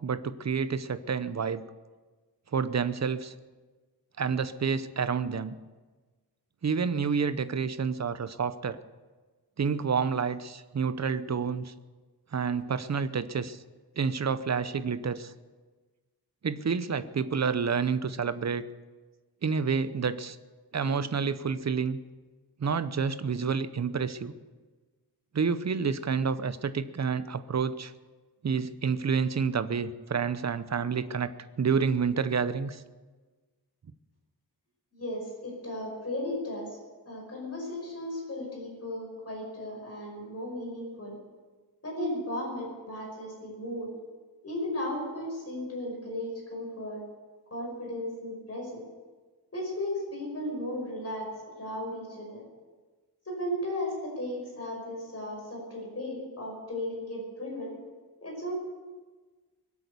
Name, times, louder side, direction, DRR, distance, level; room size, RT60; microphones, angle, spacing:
voice 1, 0.0-1.7 2.5-3.3 4.2-5.5 6.6-8.8 9.6-11.7 12.3-13.6 14.0-15.3 16.4-18.6 19.4-20.4 20.7-22.0 22.6-24.3 25.3-27.9 28.4-31.3 31.6-32.8, right 6 dB, 40° right, 14 dB, 0.7 m, -29 dB
voice 2, 34.9-36.7 37.1-41.2 41.8-43.9 44.4-47.0 47.5-48.8 49.5-51.3 51.6-52.4 53.3-57.7 58.2-58.5, left 1 dB, 35° left, -1 dB, 5.5 m, -35 dB
23.0 x 8.4 x 6.9 m, 1.3 s
wide cardioid pair, 135°, 40 cm